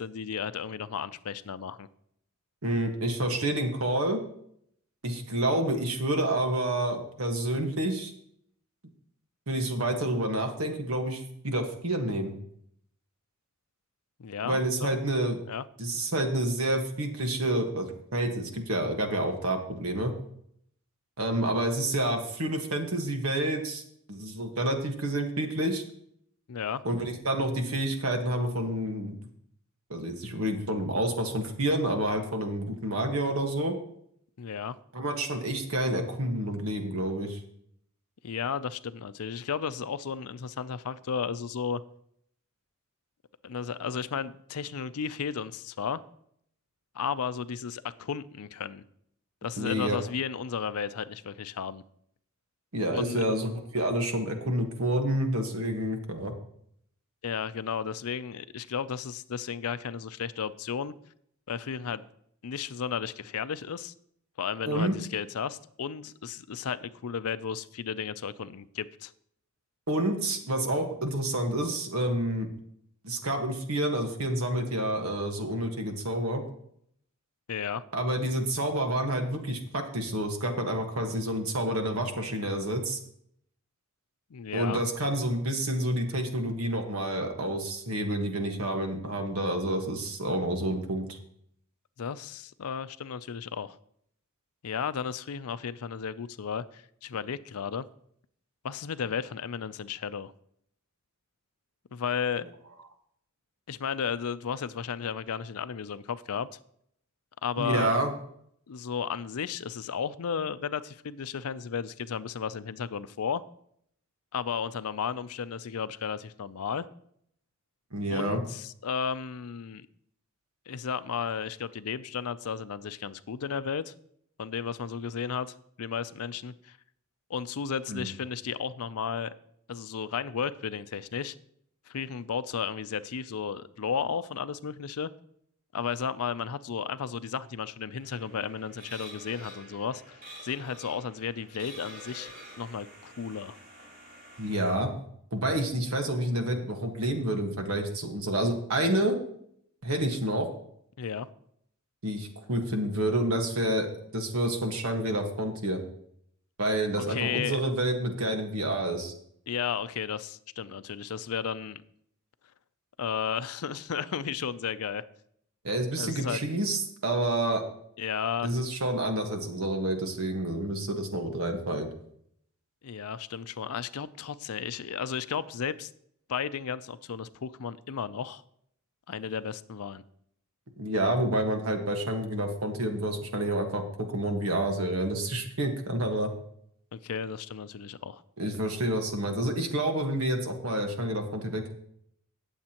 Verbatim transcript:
die die halt irgendwie nochmal ansprechender machen. Hm, Ich verstehe den Call. Ich glaube, ich würde aber persönlich, wenn ich so weiter darüber nachdenke, glaube ich, wieder frieren nehmen. Weil Ja, es halt so, eine, ja. es ist halt eine sehr friedliche, also halt, es gibt ja, gab ja auch da Probleme. Ähm, aber es ist ja für eine Fantasy-Welt so relativ gesehen friedlich. Ja. Und wenn ich dann noch die Fähigkeiten habe von, also jetzt nicht unbedingt von einem Ausmaß von Frieren, aber halt von einem guten Magier oder so, Ja. kann man schon echt geil erkunden und leben, glaube ich. Ja, das stimmt natürlich. Ich glaube, das ist auch so ein interessanter Faktor. Also so, also ich meine, Technologie fehlt uns zwar, aber so dieses Erkunden können, das ist etwas, was Mega. wir in unserer Welt halt nicht wirklich haben. Ja, ist Und ja so gut wie alles schon erkundet worden, deswegen, ja. ja, genau, deswegen, ich glaube, das ist deswegen gar keine so schlechte Option, weil Frieren halt nicht sonderlich gefährlich ist, vor allem wenn du halt die Und, Skills hast. Und es ist halt eine coole Welt, wo es viele Dinge zu erkunden gibt. und was auch interessant ist, ähm, es gab in Frieren, also Frieren sammelt ja äh, so unnötige Zauber. Ja, Aber diese Zauber waren halt wirklich praktisch so. Es gab halt einfach quasi so einen Zauber, der eine Waschmaschine ersetzt. Und ja, das kann so ein bisschen so die Technologie nochmal aushebeln, die wir nicht haben, haben da. Also das ist auch noch so ein Punkt. das äh, stimmt natürlich auch. Ja, dann ist Frieren auf jeden Fall eine sehr gute Wahl. Ich überlege gerade, was ist mit der Welt von Eminence in Shadow? Weil, ich meine, also, du hast jetzt wahrscheinlich einfach gar nicht den Anime so im Kopf gehabt, aber Ja, so an sich ist es auch eine relativ friedliche Fantasy-Welt. Es geht zwar ein bisschen was im Hintergrund vor, aber unter normalen Umständen ist sie, glaube ich, relativ normal. Und ja. ähm, ich sag mal, ich glaube, die Lebensstandards da sind an sich ganz gut in der Welt, von dem, was man so gesehen hat, für die meisten Menschen. Und zusätzlich finde ich die auch nochmal, also so rein Worldbuilding-technisch, Frieren baut zwar irgendwie sehr tief so Lore auf und alles Mögliche, aber ich sag mal, man hat so einfach so die Sachen, die man schon im Hintergrund bei Eminence in Shadow gesehen hat und sowas, sehen halt so aus, als wäre die Welt an sich nochmal cooler. Ja, wobei ich nicht weiß, ob ich in der Welt überhaupt leben würde im Vergleich zu unserer. Also eine hätte ich noch, Ja. die ich cool finden würde, und das wäre das wäre es von Shangri-La Frontier. Weil das einfach Okay, unsere Welt mit geilem V R ist. ja, okay, das stimmt natürlich. Das wäre dann äh, irgendwie schon sehr geil. Er ist ein bisschen Es ist halt, gecheased, aber es ja, ist schon anders als unsere Welt, deswegen müsste das noch mit reinfallen. ja, stimmt schon. Aber ich glaube trotzdem, ich, also ich glaube, selbst bei den ganzen Optionen ist Pokémon immer noch eine der besten Wahlen. Ja, wobei man halt bei Shangri-La Frontier wahrscheinlich auch einfach Pokémon V R sehr realistisch spielen kann, aber. Okay, das stimmt natürlich auch. Ich verstehe, was du meinst. Also ich glaube, wenn wir jetzt auch mal Shangri-La Frontier weg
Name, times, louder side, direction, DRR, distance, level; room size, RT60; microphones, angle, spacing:
voice 1, 0.0-1.9 14.2-14.9 15.5-15.6 26.5-26.8 34.4-34.8 38.2-41.8 43.4-46.0 46.9-48.8 49.4-51.8 52.9-53.2 57.2-60.9 61.5-62.1 62.4-63.9 64.4-69.1 77.5-77.8 84.3-84.8 92.0-93.8 94.6-97.9 98.6-100.3 101.9-102.4 103.7-106.6 107.4-107.9 108.7-113.4 114.3-116.9 118.1-119.9 120.7-123.9 124.4-126.8 127.3-129.3 129.7-131.3 131.9-135.1 135.7-143.6 151.0-151.3 157.0-157.6 159.5-161.8 163.0-165.0 166.0-166.4 168.0-168.5 172.8-175.9 176.3-178.4 179.1-180.0 186.9-188.2, left 7 dB, 85° left, 15 dB, 0.5 m, -33 dB
voice 2, 2.6-4.2 5.0-8.1 9.5-12.3 14.4-15.4 15.8-20.1 21.2-23.8 24.1-25.8 26.8-29.1 29.9-33.7 34.9-37.4 49.6-50.0 52.7-56.3 64.7-65.0 69.9-72.5 73.0-76.4 77.9-83.0 84.5-91.2 107.6-108.1 117.9-118.4 127.9-128.1 144.4-144.9 145.3-149.2 149.8-150.5 152.0-153.9 154.1-155.8 156.6-159.1 165.6-167.6 168.4-171.9 180.8-186.3 188.4-191.7, right 1 dB, 75° right, 5 dB, 1.5 m, -29 dB
sound 1, 138.0-144.7, equal, 45° right, 5.3 m, -48 dB
18.5 x 7.3 x 2.9 m, 0.69 s
head